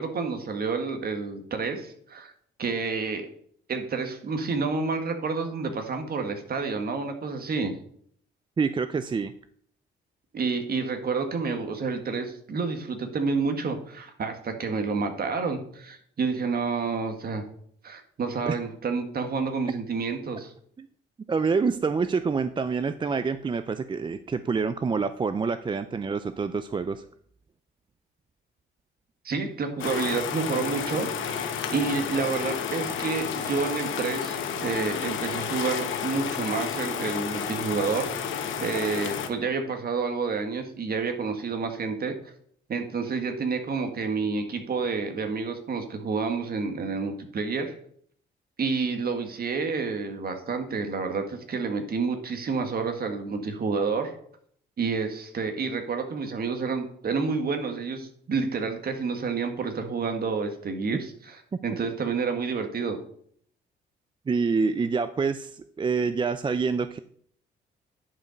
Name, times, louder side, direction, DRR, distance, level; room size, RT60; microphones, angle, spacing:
voice 1, 0.0-2.3 2.6-3.3 3.7-7.7 10.3-17.4 17.8-20.5 29.2-42.1 42.7-47.7 48.6-54.1 54.8-63.0, right 4 dB, 50° right, 6 dB, 1.7 m, -29 dB
voice 2, 8.6-9.3 18.5-18.6 20.8-20.9 21.3-27.0 64.3-67.0, right 5 dB, 25° right, 12 dB, 0.4 m, -27 dB
sound 1, 29.8-39.3, left 7 dB, 75° left, 1.2 m, -31 dB
9.8 x 5.2 x 5.2 m, 0.62 s
cardioid pair, 90°, 20 cm